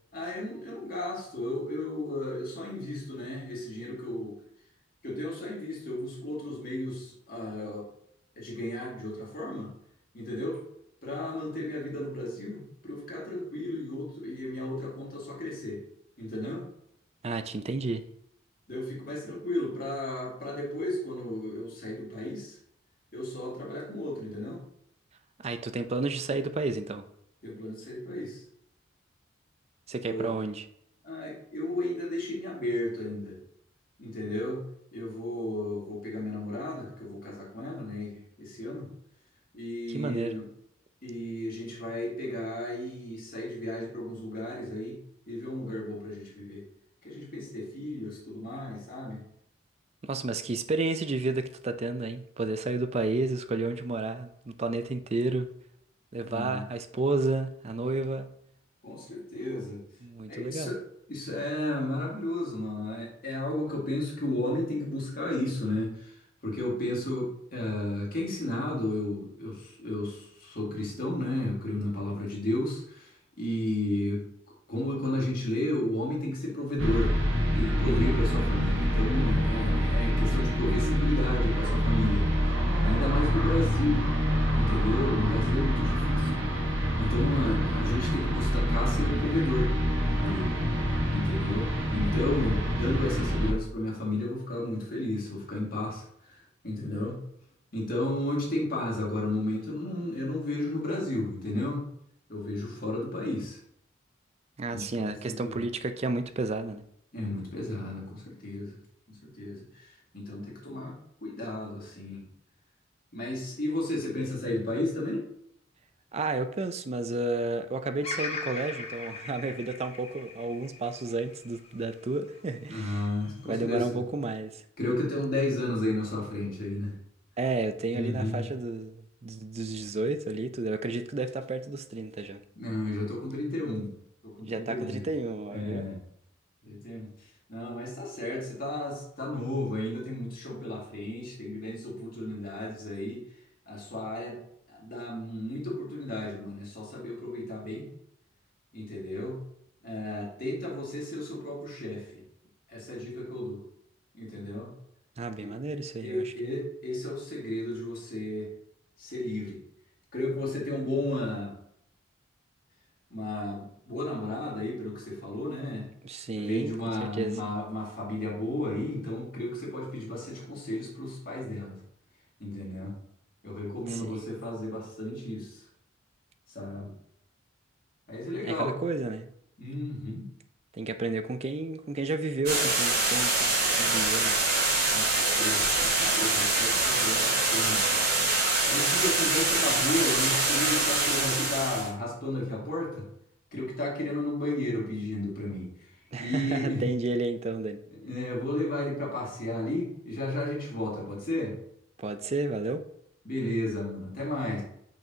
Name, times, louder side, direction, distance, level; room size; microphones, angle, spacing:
voice 1, 0.1-4.3 5.0-7.8 8.4-9.7 10.1-10.6 11.0-15.8 16.2-16.6 18.7-22.6 23.1-24.6 27.4-28.4 30.1-30.3 31.0-33.4 34.0-34.6 34.9-38.9 39.5-40.4 41.0-45.0 45.3-46.6 47.0-49.2 56.2-56.6 58.8-59.8 60.3-60.8 61.1-66.2 66.4-74.2 74.7-77.1 77.5-84.1 84.5-86.5 87.0-89.7 90.2-90.5 91.1-97.2 97.7-101.8 102.3-103.6 104.7-105.6 107.1-108.8 109.1-112.2 113.1-115.3 122.7-124.0 124.8-127.0 127.9-128.4 132.6-133.9 134.2-135.1 135.5-136.0 136.6-137.1 137.5-143.2 143.7-144.4 144.7-147.8 148.7-149.4 149.8-152.2 152.7-153.6 154.1-154.7 155.4-155.5 156.0-158.5 159.0-159.6 160.1-161.5 163.1-165.9 166.4-171.8 172.4-173.0 173.4-175.6 176.5-176.9 178.1-178.8 179.6-180.2 184.9-188.0 188.3-193.0 193.5-195.7 196.2-196.8 198.0-201.5 203.3-204.6, left 1 dB, 50° left, 2.2 m, -33 dB
voice 2, 17.2-18.0 25.4-27.1 29.9-30.6 39.9-40.4 50.0-55.5 56.1-58.3 60.0-60.7 77.8-78.2 104.6-106.8 116.1-123.0 123.5-124.6 127.4-132.4 134.5-135.9 155.2-156.3 166.0-166.7 167.0-167.3 173.9-174.3 178.4-179.3 180.7-184.4 196.1-197.8 202.0-202.8, right 3 dB, 35° right, 0.4 m, -31 dB
sound 1, 76.8-93.5, equal, 85° right, 1.3 m, -26 dB
Bird vocalization bird call bird song, 118.0-122.2 122.8-123.5, left 4 dB, 35° left, 1.0 m, -39 dB
sound 2, 182.5-191.9, right 2 dB, 60° right, 2.2 m, -25 dB
5.9 x 5.8 x 2.8 m
head